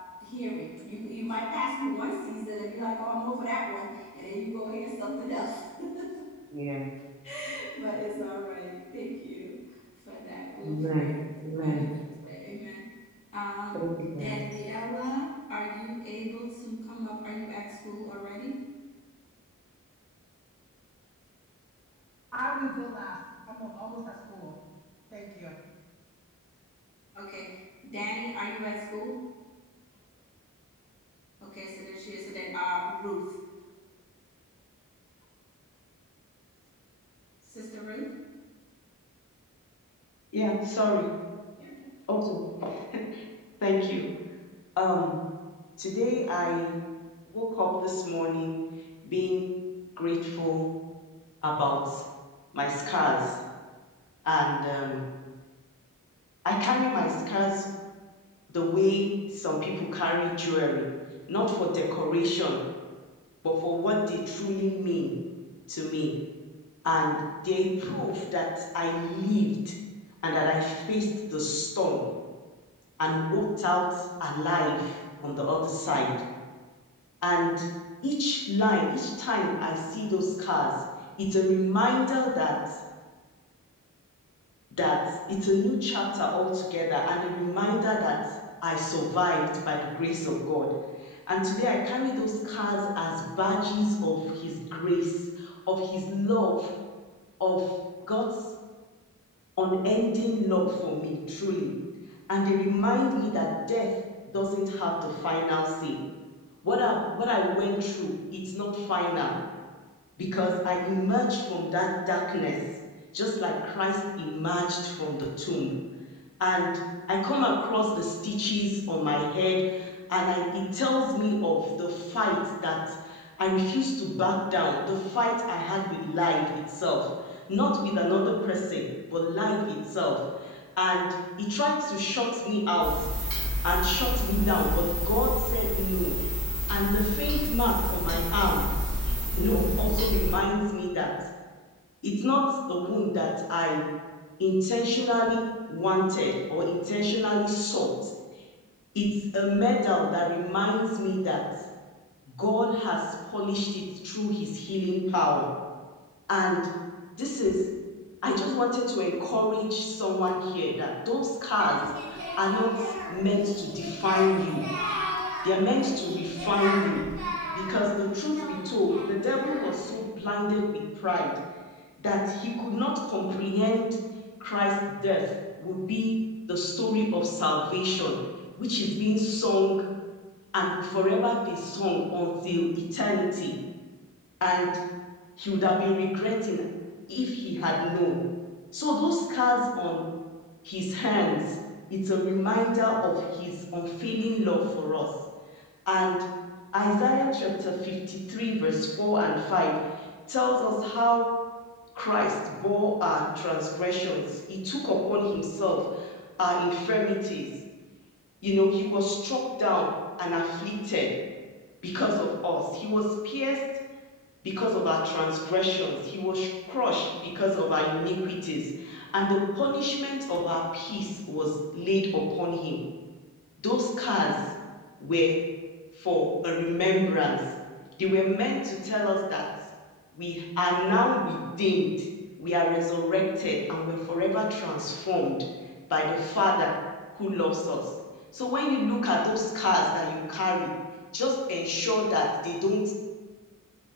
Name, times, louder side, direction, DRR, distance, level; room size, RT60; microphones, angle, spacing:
voice 1, 0.2-6.1 7.2-9.8 10.1-11.2 11.6-11.9 12.2-12.8 13.3-13.8 14.2-18.5 27.1-29.2 31.4-33.2 37.5-38.1 41.6-41.9, left 1 dB, 30° left, -10 dB, 0.6 m, -36 dB
voice 2, 6.5-6.9 10.6-11.9 13.7-14.5, right 1 dB, 20° right, -1 dB, 0.3 m, -31 dB
voice 3, 22.3-23.2 23.5-24.5 25.1-25.5, equal, ahead, -12 dB, 0.9 m, -36 dB
voice 4, 40.3-41.1 42.1-43.2 43.6-44.0 44.8-45.2 45.8-46.7 47.3-48.5 49.0-49.5 50.0-50.7 51.4-52.0 52.5-53.3 54.2-55.0 56.4-57.7 58.5-59.1 59.3-60.8 61.3-62.6 63.4-65.1 65.7-66.1 66.8-68.5 68.7-69.7 70.2-72.1 73.0-73.9 74.2-76.1 77.2-77.7 78.0-80.7 81.2-82.5 84.8-85.0 85.3-88.2 88.6-90.7 91.0-96.7 97.4-97.7 98.1-98.3 99.6-101.7 102.3-103.9 104.3-106.0 106.6-109.4 110.2-112.6 113.1-115.7 116.4-116.7 117.1-122.8 123.1-131.1 131.4-132.9 133.6-136.1 136.7-138.6 139.0-141.1 142.0-143.8 144.4-145.4 145.7-147.9 148.9-149.1 149.3-151.4 152.4-153.0 153.3-155.5 156.3-156.6 157.2-157.6 158.2-161.8 162.1-162.7 163.1-164.6 165.4-167.0 167.5-171.3 172.0-174.0 174.4-175.2 175.6-176.1 176.5-178.2 178.6-179.9 180.5-183.5 184.4-184.7 185.4-186.6 187.1-188.2 188.7-190.0 190.6-191.4 191.9-195.1 195.9-196.2 196.7-201.3 202.0-206.1 206.4-207.5 208.4-209.9 210.2-211.1 211.8-213.6 214.4-222.8 223.6-224.4 225.0-225.4 226.0-227.4 228.0-229.4 230.1-232.1 232.4-235.4 235.9-236.7 237.1-237.8 238.3-240.7 241.1-243.0, left 2 dB, 85° left, -1 dB, 0.5 m, -27 dB
sound 1, 132.8-140.3, equal, 45° right, 1.1 m, -29 dB
Singing, 161.6-169.9, equal, 70° right, 0.6 m, -34 dB
2.5 x 2.4 x 2.3 m, 1.3 s
head